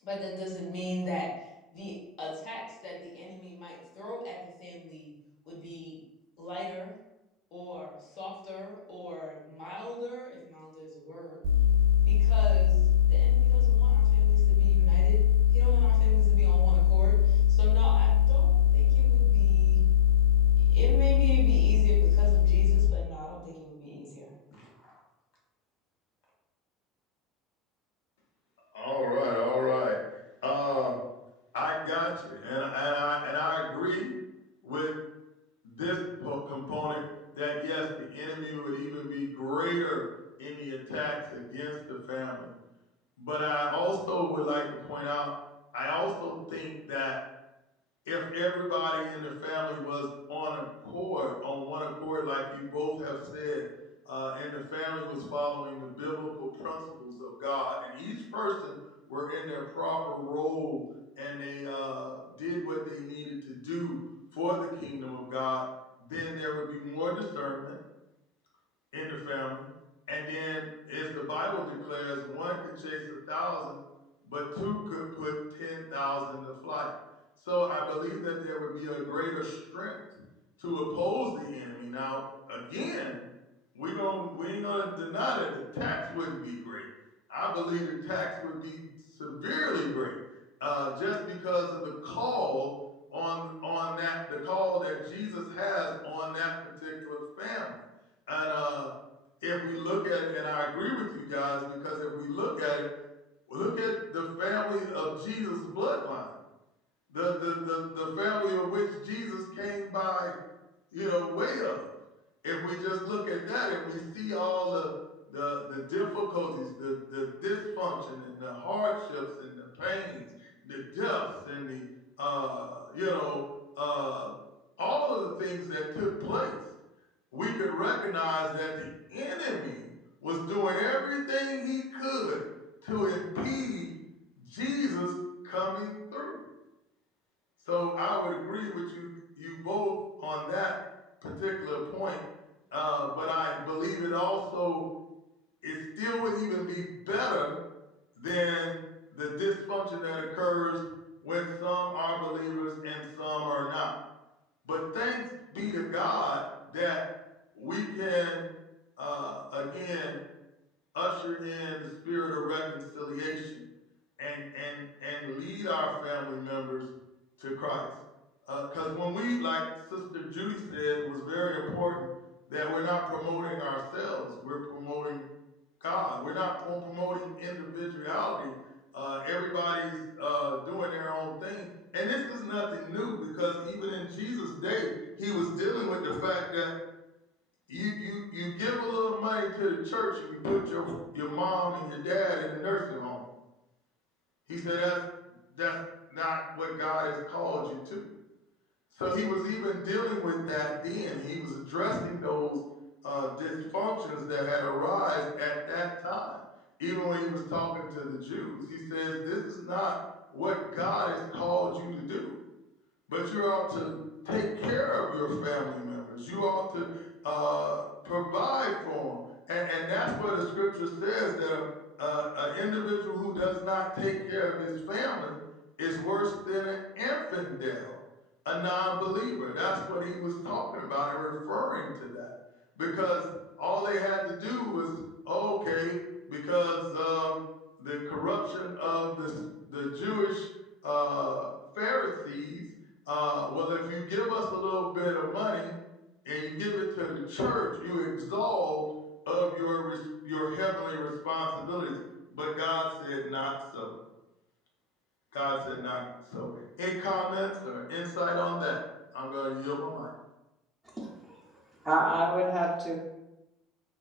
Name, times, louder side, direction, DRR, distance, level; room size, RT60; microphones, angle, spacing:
voice 1, 0.0-5.1 5.5-6.0 6.4-6.9 7.5-11.4 12.0-15.2 15.5-19.8 20.7-24.9, left 1 dB, 65° left, -4 dB, 1.0 m, -39 dB
sound 1, 11.4-22.9, left 10 dB, 75° right, 0.3 m, -22 dB
voice 2, 28.7-31.0 31.5-34.1 34.6-34.9 35.6-37.0 37.3-40.0 40.4-42.5 43.2-45.3 45.7-47.2 48.1-53.6 54.1-58.8 59.1-60.8 61.2-64.0 64.3-65.6 66.0-67.7 68.9-69.7 70.1-73.0 73.3-73.8 74.2-76.9 77.5-80.0 80.6-82.2 82.5-83.3 83.7-86.9 87.3-88.8 89.2-90.1 90.6-92.7 93.1-96.5 96.8-97.8 98.3-98.9 99.4-102.9 103.5-106.3 107.1-110.3 110.9-111.9 112.4-114.9 115.3-121.8 122.2-123.4 123.8-124.3 124.8-126.5 127.3-129.9 130.2-132.4 132.8-133.9 134.5-135.1 135.4-136.4 137.7-139.1 139.4-139.9 140.2-140.7 141.2-142.2 142.7-144.8 145.6-147.5 148.2-148.8 149.1-150.8 151.2-153.9 154.6-157.0 157.5-158.4 159.0-160.2 160.9-163.6 164.2-166.8 167.4-167.9 168.5-169.6 169.9-172.1 172.5-175.2 175.8-178.5 178.9-181.7 181.9-184.9 185.2-186.7 187.7-193.2 194.5-195.0 195.6-195.7 196.1-198.1 199.0-202.6 203.0-206.4 206.8-209.9 210.3-212.3 213.1-213.9 214.2-219.2 219.5-221.6 222.0-225.4 225.8-228.0 228.4-232.3 232.8-233.3 233.6-234.9 235.2-236.0 236.3-237.4 237.8-239.4 239.7-240.5 240.8-242.6 243.1-245.7 246.2-248.8 249.3-250.0 250.2-251.9 252.3-253.9 255.3-256.5 256.8-258.8 259.1-260.1, left 1 dB, 90° left, -1 dB, 0.5 m, -32 dB
voice 3, 261.8-263.0, right 1 dB, 10° right, -7 dB, 0.6 m, -27 dB
2.4 x 2.1 x 2.4 m, 0.93 s
hypercardioid pair, 75°, 0 cm